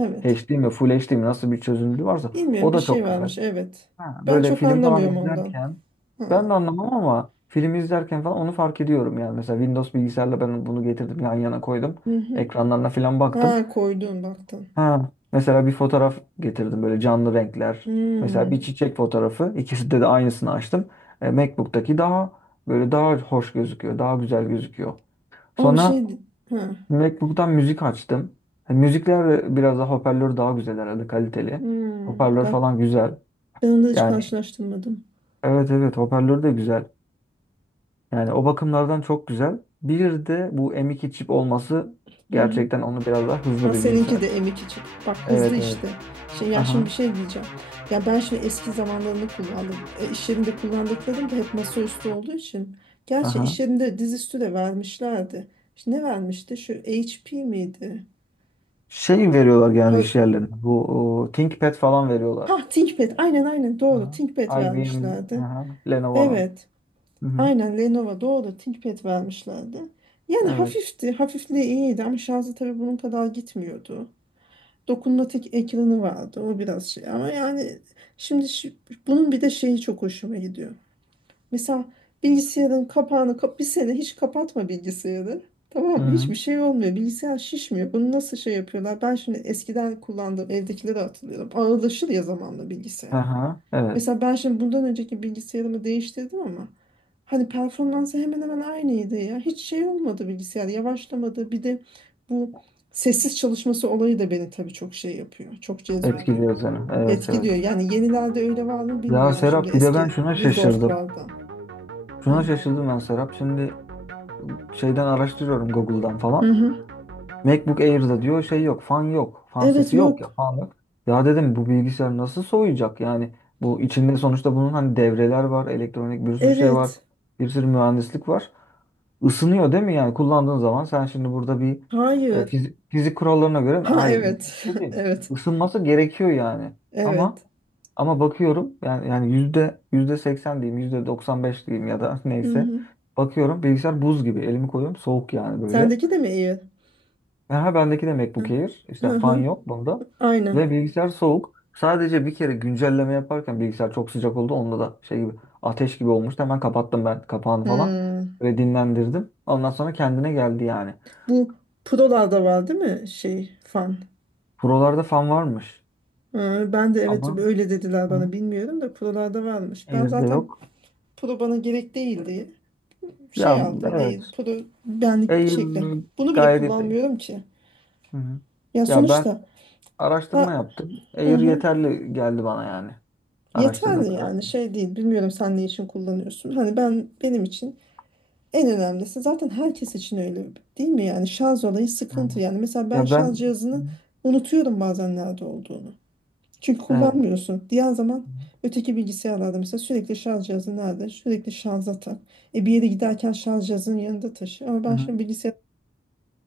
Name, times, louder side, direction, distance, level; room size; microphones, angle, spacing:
voice 1, 0.2-2.3 2.6-3.3 4.0-5.8 6.3-7.3 7.5-12.0 12.4-13.5 14.8-17.8 18.2-20.9 21.2-22.3 22.7-25.0 25.6-25.9 26.9-28.3 28.7-31.6 32.1-33.2 33.9-34.2 35.4-36.9 38.1-41.9 42.3-44.0 45.3-45.8 46.5-46.9 53.2-53.6 58.9-62.5 63.9-64.2 64.5-66.4 67.2-67.5 70.4-70.7 86.0-86.3 93.1-94.0 106.0-107.5 109.1-111.0 112.2-113.8 114.4-116.5 117.4-120.1 120.4-120.7 121.1-123.3 123.6-126.9 127.4-128.5 129.2-131.8 132.3-132.7 132.9-134.3 134.7-134.9 135.3-136.7 137.0-137.3 138.0-142.7 143.2-145.9 147.5-150.0 150.5-151.5 151.8-155.3 155.6-157.9 158.4-160.9 164.6-165.7 167.1-167.4 168.1-168.3 169.9-170.4 173.4-174.1 175.3-176.0 176.3-176.7 178.1-178.4 178.9-179.2 180.0-182.9 183.5-184.3 192.1-192.4 192.9-193.4 193.7-194.0 196.9-197.1 204.9-205.1, left 1 dB, 15° left, 0.6 m, -21 dB
voice 2, 2.3-3.7 4.2-5.5 6.2-6.4 12.1-12.5 13.3-14.7 17.9-18.6 25.6-26.2 26.5-26.8 31.6-32.6 33.6-35.0 42.3-42.7 43.6-46.0 46.3-52.8 53.1-55.5 55.9-58.0 59.9-60.1 62.5-65.5 66.1-66.5 67.4-69.9 70.3-74.1 74.9-77.8 78.2-78.7 79.1-80.8 81.5-81.9 82.2-85.4 85.7-93.2 93.9-96.7 97.3-101.8 102.3-102.6 103.0-106.2 107.1-111.3 112.3-112.5 116.4-116.8 119.6-120.2 126.4-126.8 131.9-132.5 133.8-135.3 136.9-137.3 142.4-142.9 145.7-146.7 148.4-148.5 149.0-149.4 150.2-150.6 157.6-158.3 161.3-161.6 161.9-164.1 166.3-170.5 171.2-172.5 173.0-175.3 175.6-175.9 176.2-177.4 178.7-179.4 180.3-180.5 181.2-181.6 183.6-187.8 188.5-193.9 194.2-195.9 196.6-198.3 198.6-202.2 202.5-205.5, right 1 dB, 30° right, 0.6 m, -23 dB
sound 1, 43.0-52.1, left 1 dB, 10° right, 1.2 m, -38 dB
sound 2, 105.9-119.2, right 5 dB, 85° right, 0.5 m, -38 dB
3.7 x 2.3 x 3.9 m
head